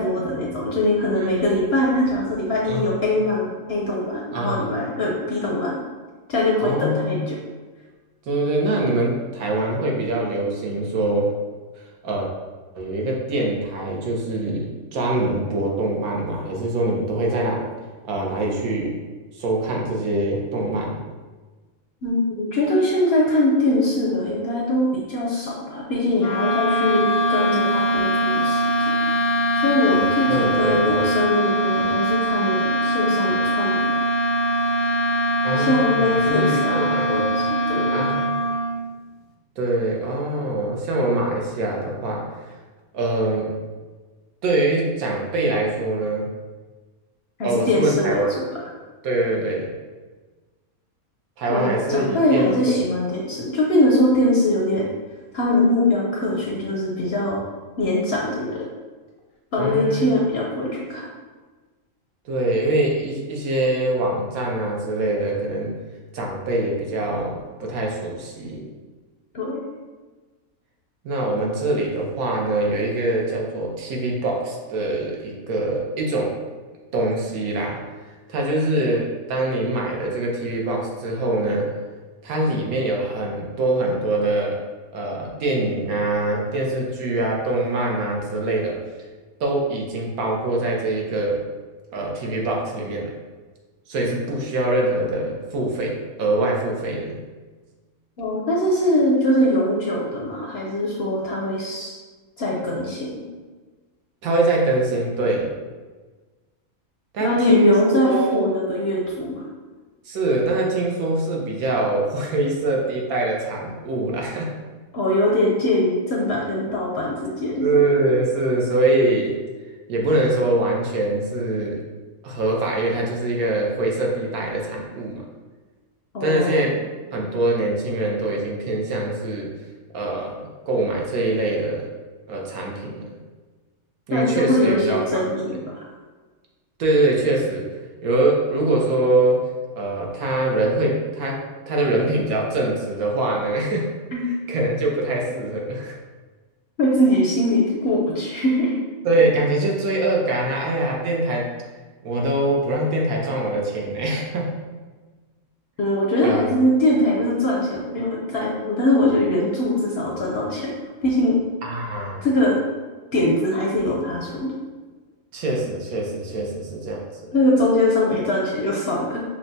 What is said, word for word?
多的那种，就你可能每个礼拜，他假如说礼拜一有 A 班 A 栋班，然后礼拜二有 B 栋班，这样就不会等太久。对对对，那你们台湾会比较流行说，呃，有一个电台就是专门播动漫吗？还是说你们都会在哪呃哪里去收看这些动漫？嗯，我觉得现在看电视的应该都比较少吧，毕竟你还要再去跟着它播出的时间。所以我自己的国生日我都是看线上的串流，像 Netflix 啊，对哦，像我们马来西亚的话，呃，对于长辈来说呢，还是电视为主吧。对对对，台湾还是长辈还是喜欢电视，就变成说电视有点他们的目标客群就是比较年长的人，呃，年轻人比较不会去看。对，因为一一些网站啊之类的，可能长辈也比较不太熟悉。对。那我们这里的话呢，有一个叫做 T V Box 的一个一种东西啦，它就是当你买了这个 T V Box 之后呢，它里面有很多很多的呃电影啊、电视剧啊、动漫啊之类的，都已经包括在这一个呃 T V Box 里面了，所以是不需要任何的付费，额外付费的。哦，但是是就是永久的吗？还是说它会再更新？它会再更新，对。但你不用再付那个月租吗？是，但是听说是比较灰色地带的产物啦。哦，有点介于正版跟盗版之间。是是，所以也不能说完全是合法，因为它就是一个灰色地带的产物嘛。但是现在很多年轻人都已经偏向是呃购买这一类的呃产品了，因为确实也比较方便。对对对，确实，如如果说呃他人会他他的人品比较正直的话呢，可能就不太适合。会自己心里过不去。对，感觉就罪恶感啊！哎呀，电台我都不让电台赚我的钱呢。嗯，我觉得就是电台不是赚钱，我没有很在乎，但是我觉得原著至少要赚到钱，毕竟这个点子还是由他出的。确实，确实，确实是这样子。那个中间商没赚钱就算了。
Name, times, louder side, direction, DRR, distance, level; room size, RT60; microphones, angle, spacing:
voice 1, 0.0-5.8 6.3-7.4 22.0-29.0 29.5-33.9 35.6-38.1 47.4-48.2 51.5-54.9 55.3-57.4 57.8-58.7 59.5-61.1 69.3-69.6 98.2-102.0 102.4-103.1 107.2-109.5 114.9-117.7 126.1-126.8 134.1-135.8 144.1-144.3 146.8-148.7 155.8-160.7 161.0-161.4 162.2-162.6 163.1-164.5 167.3-169.2, left 1 dB, 60° left, -3 dB, 0.7 m, -22 dB
voice 2, 4.3-4.7 6.6-7.2 8.3-11.3 11.7-12.3 12.7-17.6 18.0-19.0 19.3-21.0 30.3-30.9 35.4-37.5 37.9-38.3 39.6-42.3 42.9-43.6 44.4-46.3 47.4-48.3 49.0-49.7 51.4-52.8 59.6-60.1 62.2-65.7 66.1-68.7 71.0-76.3 76.9-77.8 78.3-81.7 82.2-84.6 84.9-88.8 89.4-91.4 91.9-93.2 93.9-97.2 104.2-105.6 107.1-108.5 110.1-114.5 117.6-119.4 119.9-121.8 122.2-125.2 126.2-126.8 127.1-129.5 129.9-130.4 130.7-131.9 132.3-133.1 134.1-135.2 136.8-137.7 138.0-139.5 139.7-143.9 144.5-145.9 149.0-151.5 152.0-154.5 156.2-156.5 161.6-162.3 165.3-167.3, right 2 dB, 80° right, -1 dB, 1.2 m, -23 dB
sound 1, 26.2-38.9, equal, 85° left, 1.1 m, -22 dB
5.7 x 2.2 x 2.7 m, 1.3 s
omnidirectional pair, 1.5 m